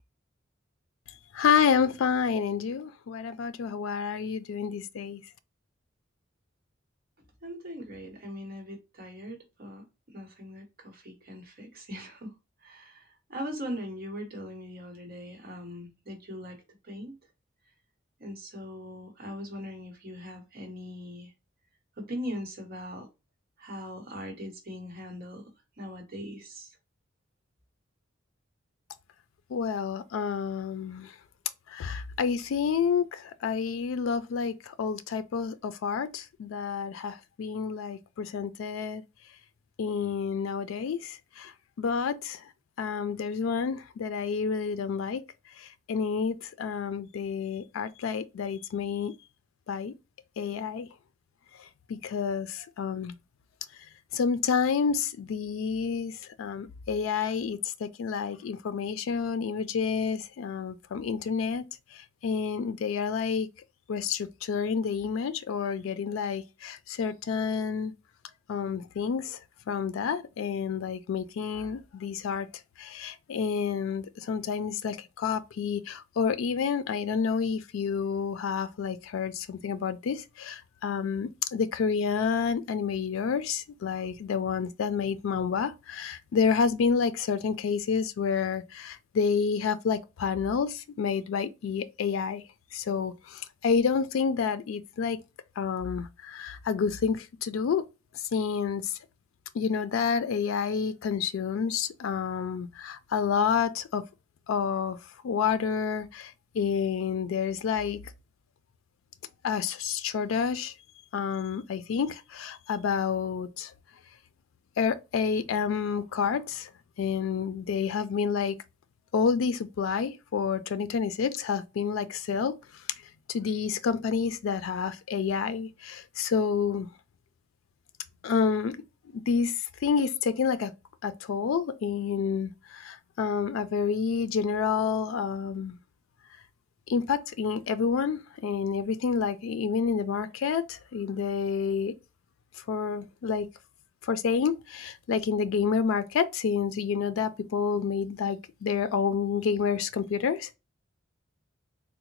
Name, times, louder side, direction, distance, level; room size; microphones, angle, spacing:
voice 1, 1.3-5.2 29.5-31.1 31.7-39.0 39.8-41.5 41.8-42.4 42.8-45.2 45.6-49.1 49.7-49.9 50.4-50.9 51.9-53.1 54.1-63.5 63.9-67.9 68.5-69.4 69.7-72.5 72.8-92.4 92.7-95.2 95.6-97.8 98.3-98.9 99.5-104.0 104.5-105.0 105.2-108.0 109.4-110.7 111.1-113.7 114.8-116.7 117.0-118.5 119.1-122.5 123.3-126.9 128.2-128.8 129.1-130.7 131.0-135.8 136.9-141.9 142.7-143.5 144.0-150.6, left 6 dB, 90° left, 0.4 m, -29 dB
voice 2, 7.4-12.3 12.6-16.6 16.8-17.2 18.2-21.3 22.0-23.1 23.6-25.4 25.8-26.7, equal, 50° right, 1.0 m, -40 dB
3.7 x 2.1 x 2.9 m
head